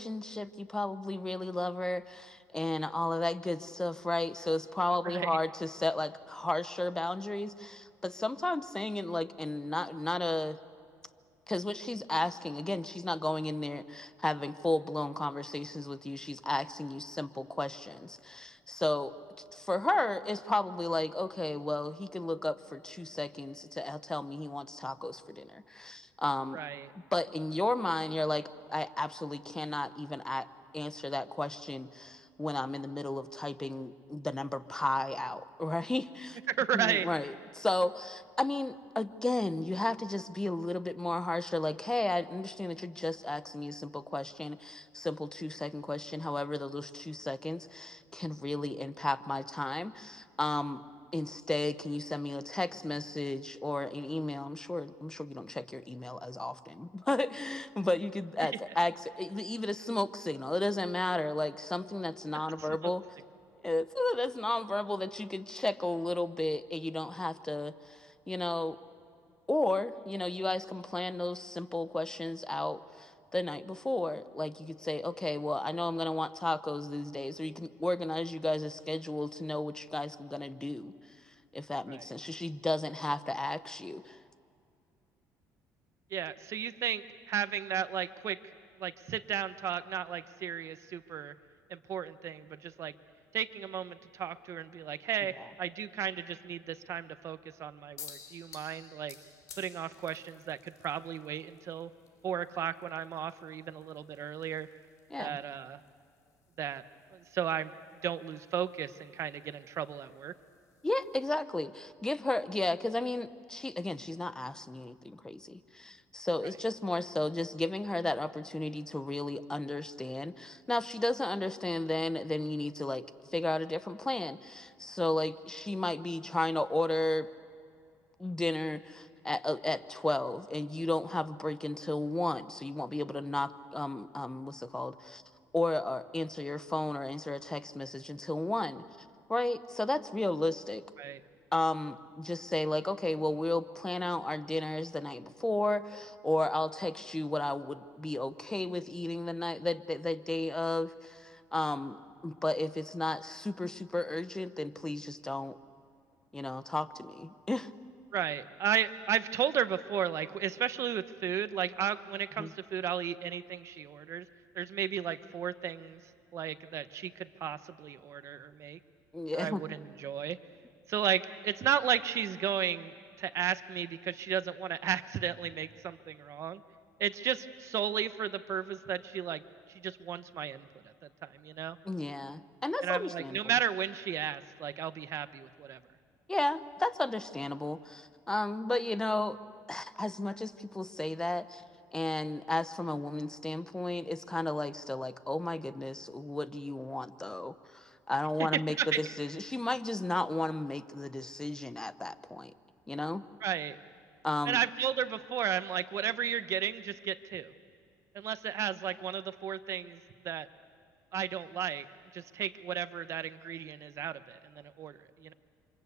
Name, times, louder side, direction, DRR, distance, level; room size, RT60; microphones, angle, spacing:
voice 1, 0.0-10.6 11.5-19.1 19.5-26.6 27.1-30.5 30.7-36.4 36.7-50.8 51.1-63.0 63.6-68.8 69.5-80.9 81.5-84.2 95.4-95.5 105.1-105.4 110.8-127.3 128.2-135.2 135.5-138.8 139.3-140.8 141.5-155.6 156.3-157.7 162.4-162.5 169.1-169.6 181.8-183.5 186.3-189.4 189.7-191.6 191.9-202.5 202.9-203.2 204.2-204.6, left 2 dB, 10° left, 13 dB, 0.9 m, -33 dB
voice 2, 5.0-5.4 26.5-26.9 36.5-37.1 62.6-62.9 81.9-82.0 86.1-88.4 88.8-91.3 91.7-92.9 93.3-95.3 95.6-99.2 99.6-101.9 102.2-104.7 105.2-105.8 106.6-106.8 107.1-107.7 108.0-110.3 141.0-141.2 158.1-164.2 164.5-166.0 166.3-168.8 169.3-170.4 170.9-176.6 177.0-179.4 179.7-180.7 181.2-181.8 182.8-185.8 198.8-199.0 203.4-203.8 204.5-207.5 208.1-210.0 210.2-210.5 211.1-211.9 212.1-215.3, right 9 dB, 45° right, 12 dB, 1.0 m, -34 dB
Soda Can Flint and Steel, 98.0-111.3, left 7 dB, 55° left, 3.2 m, -55 dB
27.0 x 25.0 x 8.2 m, 2.4 s
cardioid pair, 135°, 7 cm